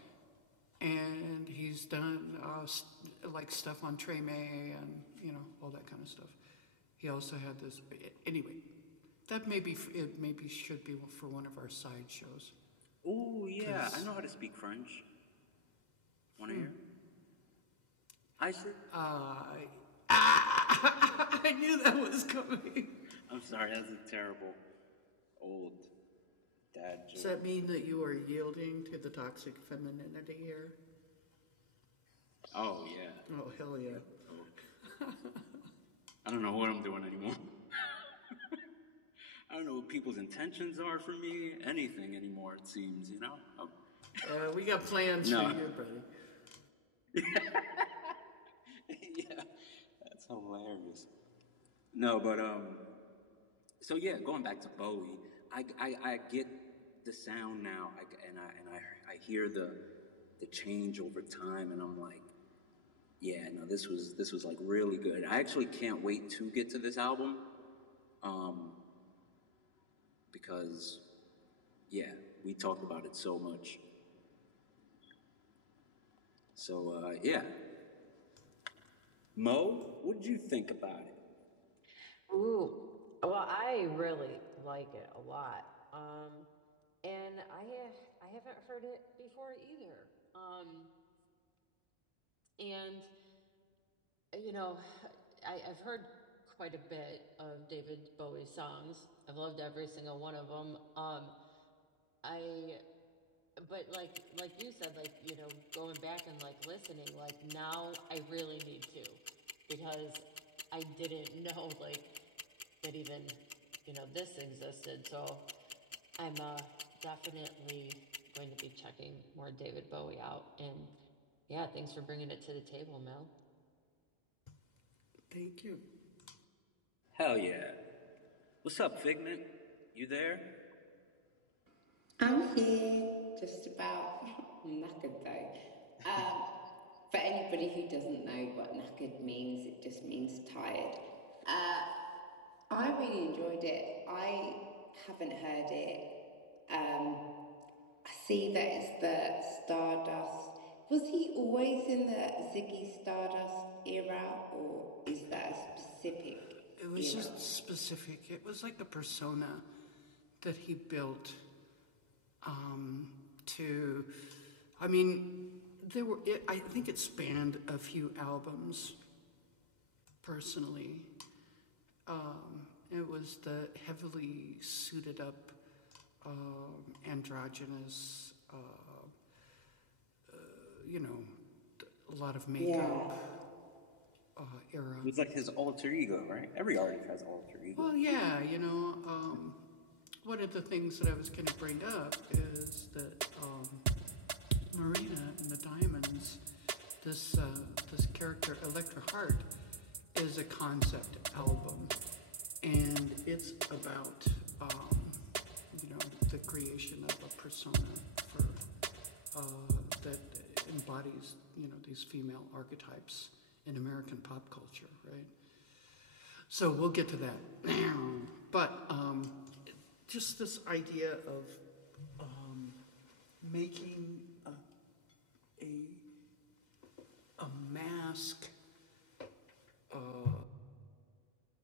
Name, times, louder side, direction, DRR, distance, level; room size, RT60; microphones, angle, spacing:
voice 1, 0.8-6.6 7.0-8.5 9.3-12.5 13.6-14.1 16.5-16.7 18.9-19.8 20.1-23.0 23.3-23.5 27.1-30.8 33.3-35.7 44.0-46.6 125.3-125.8 126.3-126.4 156.8-159.9 160.4-161.4 162.4-163.1 163.5-165.2 165.8-169.0 170.2-171.3 172.1-175.4 175.9-179.1 179.4-179.6 180.3-181.3 181.8-183.0 183.3-183.4 184.4-185.1 187.8-189.6 190.2-193.8 194.5-199.7 200.1-202.1 202.6-205.2 205.7-208.7 209.3-213.3 213.7-215.3 215.7-219.4 219.7-219.8 220.1-221.6 222.0-224.6 225.6-226.0 227.0-227.1 227.4-228.5 229.2-229.3 229.9-230.4, left 4 dB, 45° left, 9 dB, 0.9 m, -39 dB
voice 2, 13.0-15.0 16.4-16.7 18.4-18.8 23.3-24.5 25.4-25.8 26.7-27.3 32.4-33.2 33.9-34.0 34.3-34.5 36.3-37.4 37.7-38.7 39.2-43.7 44.1-44.5 44.9-45.5 47.1-48.2 48.7-51.0 51.9-52.8 53.8-55.2 55.5-56.5 57.0-59.7 60.4-62.2 63.2-67.4 68.2-68.7 70.4-71.0 71.9-73.8 75.0-75.1 76.6-77.6 79.3-81.1 127.1-127.8 128.6-129.4 129.9-130.4 185.0-188.3, left 5 dB, 75° left, 8 dB, 1.2 m, -39 dB
voice 3, 81.8-82.7 83.2-85.6 85.9-86.4 87.0-90.1 90.3-90.9 92.6-93.1 94.3-95.1 95.4-96.1 96.6-101.3 102.2-102.8 103.6-109.2 109.7-110.1 110.7-112.2 112.8-113.4 113.9-115.4 116.2-116.7 117.0-118.0 118.4-120.9 121.5-123.3, right 3 dB, 50° right, 6 dB, 1.0 m, -44 dB
sound 1, 103.9-118.6, left 2 dB, 15° left, 0.6 m, -46 dB
voice 4, 132.2-133.1 133.4-134.4 134.6-135.7 136.0-136.4 137.1-140.9 141.5-141.9 142.7-144.5 144.9-146.0 146.7-147.2 148.0-150.5 150.9-153.5 153.9-156.4 157.0-157.3 182.6-183.1, right 1 dB, 80° right, 0 dB, 3.5 m, -37 dB
sound 2, 191.0-210.8, right 5 dB, 65° right, 1.1 m, -34 dB
26.0 x 19.0 x 8.7 m, 2.3 s
omnidirectional pair, 1.1 m